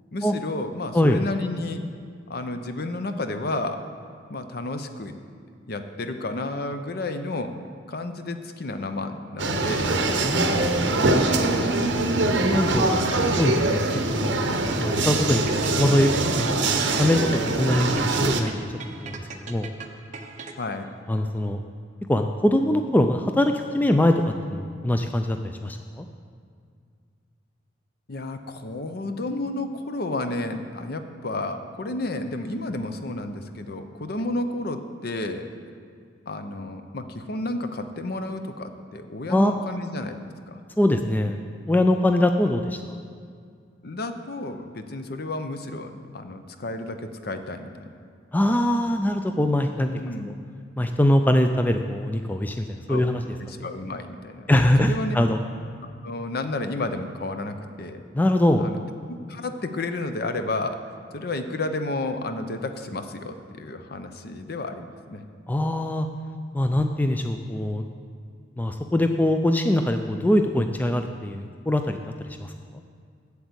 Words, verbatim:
むしろ、まあ、それはい。なりに、あの、自分の中では、まあ、楽しくやってるかなぐらいの感じで月ななまんなので、なんと、そうですね、ちょっと、まあ、あの、使うことに戸惑い貯めることってそんなにしんどくないっておっしゃったと思うんですけども、はい。あの、その、結構、あの、子供の頃、ま、働き始める前とかっても同じ感じだったりしましたか？いや、子供の頃はね、あ、やっぱ、これね、でも今でもそうなんですけど、子供の頃って、あの、ま、基本なんか買ってもらうとかって親のおあ、金じゃないですか。そうですね。親のお金だとどうでした？だと、別にそれはむしろ、あの、使えるだけ使いたいみたいな。ああ、なるほど、こう、ま、なんていうか、その、うん。ま、人のお金で食べる、こう、お肉は美味しいみたいな、そういう話ですかね？飯はうまいみたいな。それはね、なるほど。あの、なんなら今でも変わらなくて、なるほど。あの、払ってくれるのであれば、それはいくらでも、あの、贅沢しますよっていう話ではありますね。ああ、まあ、なんて言うんでしょう、こう、まあ、そこでこう、ご自身の中でこう、どういうところに違いがあるっていう心当たりってあったりしますか？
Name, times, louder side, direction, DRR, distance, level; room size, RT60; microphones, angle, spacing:
voice 1, 0.1-1.8 2.3-3.8 4.3-5.1 5.7-7.5 7.9-9.9 12.2-12.4 20.6-20.9 28.1-35.5 36.3-40.2 40.5-40.6 42.4-42.5 43.8-47.9 49.9-50.3 52.9-53.0 53.5-54.5 54.8-55.2 56.0-58.0 58.6-58.8 59.1-60.8 61.1-65.2, left 2 dB, 55° left, 8 dB, 0.7 m, -31 dB
sound 1, 9.4-18.4, right 2 dB, 65° right, 0.9 m, -23 dB
voice 2, 10.2-11.0 12.4-12.9 13.4-13.9 14.1-14.4 14.8-16.1 16.4-16.5 17.0-19.7 21.1-21.6 22.1-24.2 24.5-26.1 39.3-39.5 40.8-41.4 41.7-43.0 48.3-49.9 50.2-50.3 50.8-53.2 54.5-55.4 58.1-58.7 65.5-66.1 66.5-67.9 68.6-72.0 72.2-72.5, left 1 dB, 10° left, 6 dB, 0.3 m, -22 dB
sound 2, 15.3-20.8, right 4 dB, 40° right, 0.7 m, -40 dB
8.1 x 7.2 x 8.0 m, 2.2 s
head